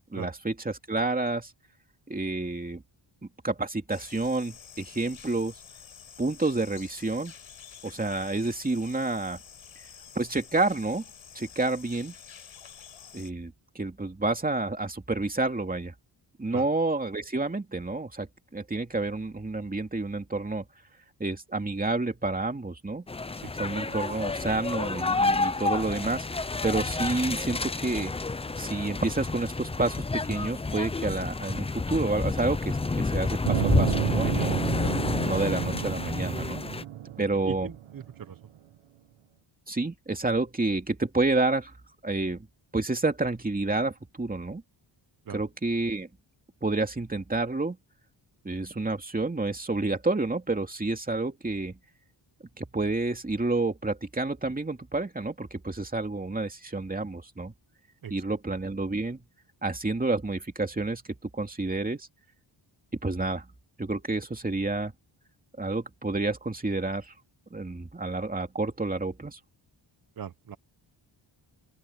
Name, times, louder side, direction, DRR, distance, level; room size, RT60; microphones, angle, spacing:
voice 1, 0.1-1.5 2.1-2.8 3.4-5.5 6.2-7.3 7.8-9.4 10.1-11.1 11.3-12.1 13.1-15.9 16.4-18.3 18.5-20.6 21.2-23.0 23.6-26.3 26.6-28.1 28.6-34.6 35.2-36.6 37.2-37.7 39.7-41.7 42.0-42.5 42.7-44.6 45.3-46.1 46.6-47.8 48.4-51.8 52.6-57.5 58.1-59.2 59.6-62.1 63.0-63.4 63.8-64.9 65.6-67.1 67.5-69.4, right 2 dB, 15° right, 2.5 m, -29 dB
sound 1, 3.9-13.3, left 8 dB, 75° left, 5.4 m, -49 dB
sound 2, 23.1-36.8, left 3 dB, 15° left, 0.4 m, -29 dB
sound 3, 33.4-38.3, right 11 dB, 80° right, 1.3 m, -31 dB
voice 2, 37.4-38.4 45.3-45.4 58.0-58.1 70.2-70.6, right 8 dB, 45° right, 0.9 m, -39 dB
open air
wide cardioid pair, 105°, 49 cm